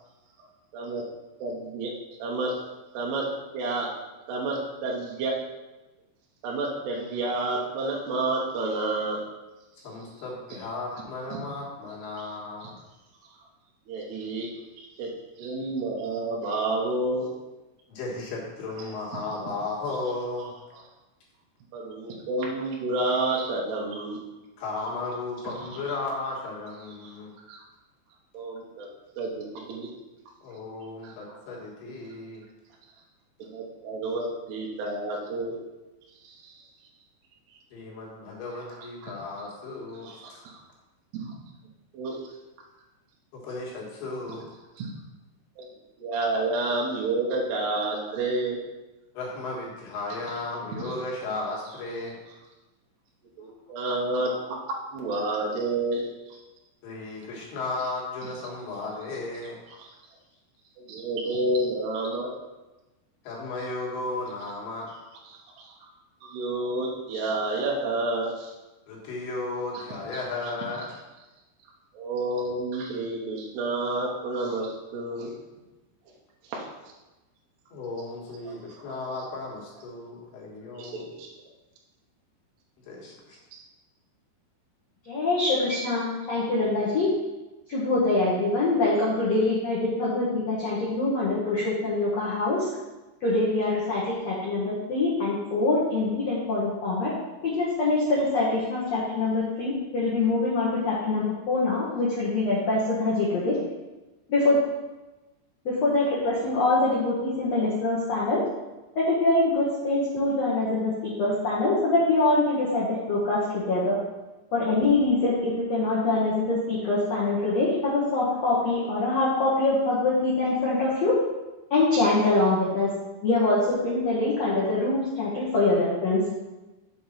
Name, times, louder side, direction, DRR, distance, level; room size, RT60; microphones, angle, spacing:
voice 1, 1.4-1.9 2.2-2.5 2.9-3.3 3.5-3.9 4.3-5.4 6.4-9.2 10.9-11.0 11.3-11.4 12.6-12.7 13.9-14.5 14.8-15.1 15.4-17.3 21.7-24.2 25.4-25.5 25.9-26.0 26.8-27.1 27.5-27.6 28.3-28.9 29.2-29.9 31.0-31.1 33.5-35.6 36.4-36.5 39.0-39.1 40.0-40.3 41.1-41.3 41.9-42.2 44.8-44.9 45.6-45.7 46.0-48.6 50.8-50.9 53.4-56.1 59.8-59.9 60.8-62.3 65.3-65.7 66.2-68.5 69.7-69.8 71.9-75.4 76.4-76.7 78.4-78.5 80.7-81.3 83.5-83.6, right 2 dB, 70° right, -3 dB, 2.9 m, -30 dB
voice 2, 9.8-12.7 17.9-20.5 24.6-27.3 30.4-32.4 37.7-40.1 40.3-40.5 43.4-44.5 49.1-52.2 53.4-53.5 56.8-59.6 63.2-65.0 68.9-70.9 77.7-81.0 82.9-83.4, left 2 dB, 65° left, -3 dB, 3.2 m, -35 dB
voice 3, 85.1-87.1 87.7-92.7 93.2-97.1 97.4-103.5 104.3-104.6 105.6-108.4 108.9-114.0 114.5-121.1 121.7-122.9 123.2-126.2, left 2 dB, 80° left, -7 dB, 1.5 m, -24 dB
7.7 x 5.1 x 5.7 m, 1.1 s
omnidirectional pair, 5.6 m